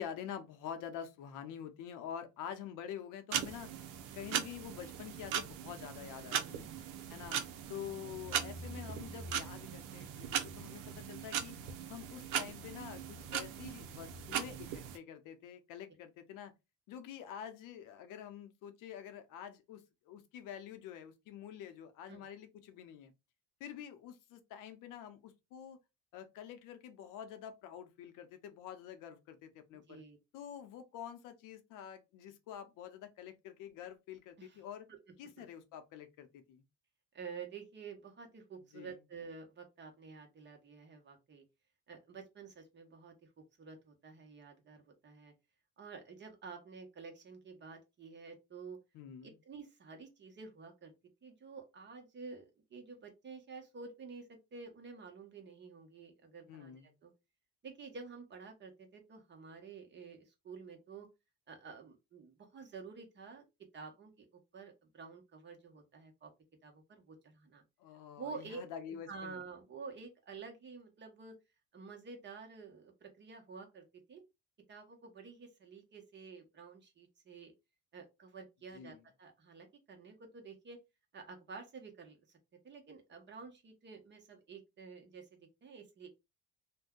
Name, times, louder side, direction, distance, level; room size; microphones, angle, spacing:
voice 1, 0.0-3.7 4.1-6.7 7.1-7.4 7.7-11.5 11.9-16.5 16.9-23.1 23.6-25.8 26.1-30.0 30.3-34.9 35.2-36.6 38.7-38.9 48.9-49.4 56.5-56.9 67.8-69.4 78.7-79.0, left 9 dB, 80° left, 0.7 m, -47 dB
sound 1, 3.3-15.0, right 8 dB, 90° right, 0.6 m, -39 dB
voice 2, 6.3-7.0 22.1-22.3 29.9-30.2 34.4-34.6 35.4-35.5 37.1-41.4 41.9-43.1 43.6-45.3 45.8-48.8 49.2-50.9 51.2-57.1 57.6-61.1 61.5-63.4 63.7-64.3 64.5-66.3 66.6-67.6 68.2-71.3 71.7-73.8 74.1-74.2 74.7-77.5 77.9-80.8 81.1-82.2 82.6-86.1, right 5 dB, 35° right, 1.0 m, -50 dB
2.6 x 2.2 x 3.6 m
cardioid pair, 125°, 31 cm